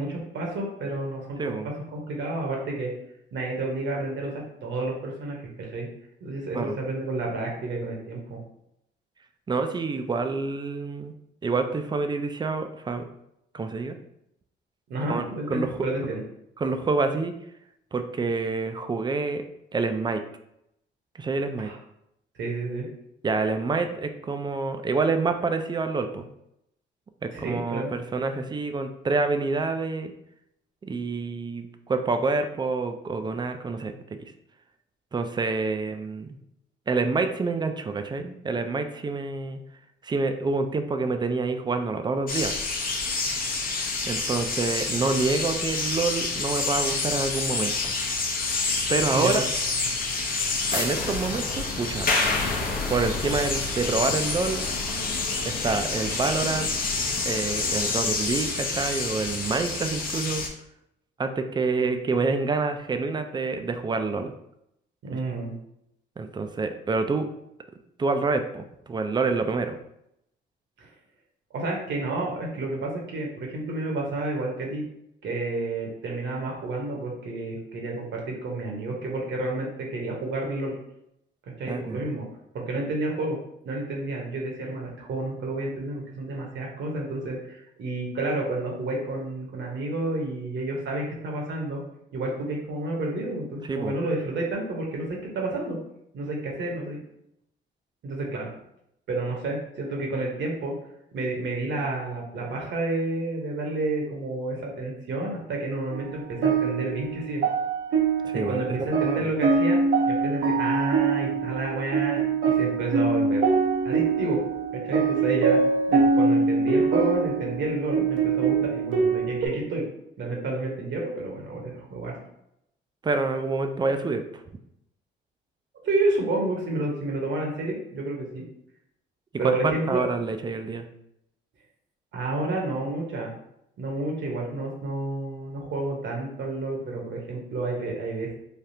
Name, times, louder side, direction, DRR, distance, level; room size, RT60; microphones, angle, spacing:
voice 1, 0.0-1.5 1.9-2.9 3.3-5.4 5.7-5.9 6.2-8.4 14.9-16.2 21.6-21.8 22.4-22.9 27.3-27.9 49.1-49.4 65.0-65.5 70.8-70.9 71.5-74.8 75.2-80.7 81.6-82.3 82.5-83.4 83.6-91.8 92.1-95.8 96.1-97.0 98.0-98.5 99.1-100.7 101.1-107.4 108.3-109.8 110.1-113.4 113.8-114.4 114.7-115.6 115.9-119.8 120.2-122.2 125.8-128.4 129.4-130.0 132.1-133.3 133.8-138.3, right 2 dB, 65° right, -1 dB, 1.0 m, -30 dB
voice 2, 1.4-1.7 6.5-6.8 9.5-11.1 11.4-13.0 13.5-14.0 15.1-15.8 16.6-17.3 17.9-19.4 19.7-20.2 21.2-21.7 23.2-26.3 27.2-30.1 30.8-34.3 35.1-36.3 36.9-39.6 40.0-42.5 44.1-47.9 48.9-49.5 50.7-52.1 52.9-54.6 55.4-56.7 57.3-60.5 61.2-64.3 66.2-67.3 68.0-69.8 81.7-82.0 93.7-94.0 108.2-108.6 109.0-109.3 123.0-124.4 129.4-130.8, right 3 dB, 20° right, 7 dB, 0.3 m, -27 dB
sound 1, 42.3-60.5, left 3 dB, 45° left, 0.7 m, -28 dB
sound 2, 105.9-119.5, right 4 dB, 80° right, 0.6 m, -24 dB
3.4 x 2.3 x 2.7 m, 0.78 s
cardioid pair, 90°, 20 cm